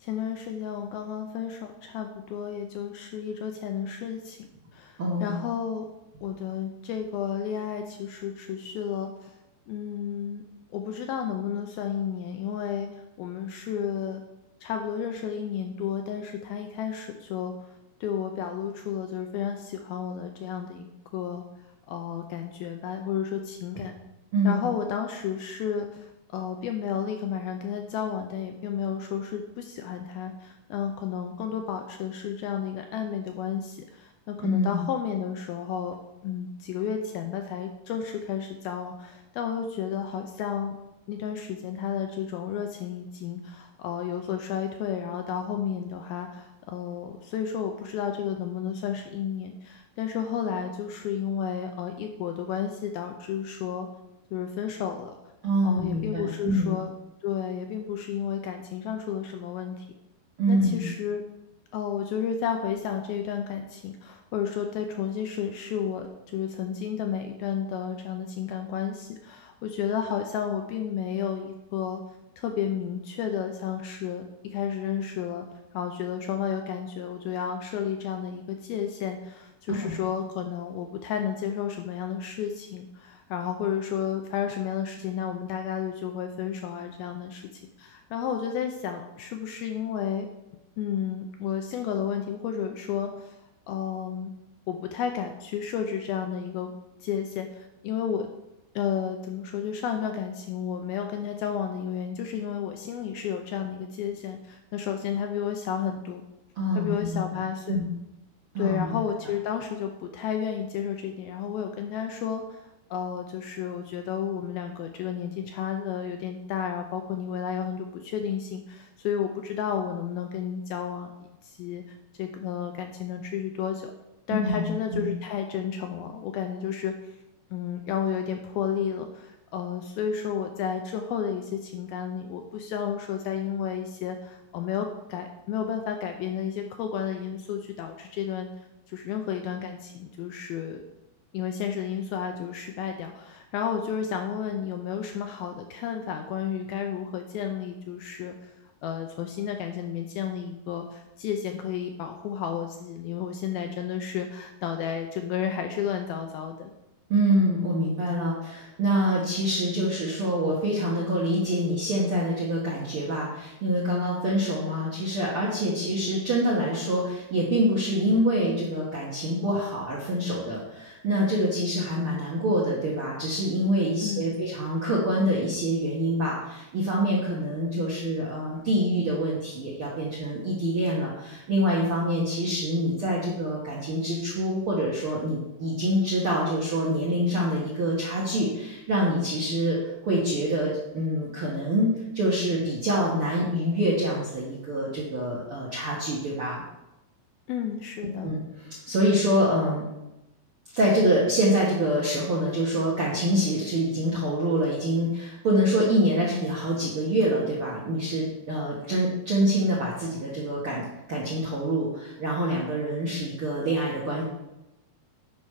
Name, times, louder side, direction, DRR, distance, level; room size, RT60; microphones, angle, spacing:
voice 1, 0.0-4.5 4.7-5.9 6.2-9.4 9.7-10.4 10.7-14.2 14.6-17.5 18.0-20.9 21.1-21.4 21.9-23.9 24.4-40.8 41.1-53.9 54.3-55.2 55.6-56.9 57.2-59.9 60.5-61.2 61.7-72.0 72.4-75.5 75.7-90.3 90.8-93.4 93.7-94.3 94.7-96.7 97.0-98.3 98.8-106.2 106.8-107.8 108.6-121.1 121.4-123.9 124.3-127.2 127.5-140.8 141.3-148.5 148.8-156.7 174.0-174.4 197.5-198.3, left 8 dB, 80° left, 4 dB, 2.2 m, -32 dB
voice 2, 5.0-5.4 24.3-24.6 34.4-34.8 55.4-56.7 60.4-60.9 79.8-79.9 106.6-107.4 107.7-107.9 108.5-109.0 124.4-125.1 157.1-189.8 190.0-196.6 198.2-199.9 200.7-210.8 211.1-214.2, equal, 65° right, -5 dB, 1.3 m, -26 dB
9.5 x 5.5 x 4.7 m, 0.93 s
omnidirectional pair, 4.8 m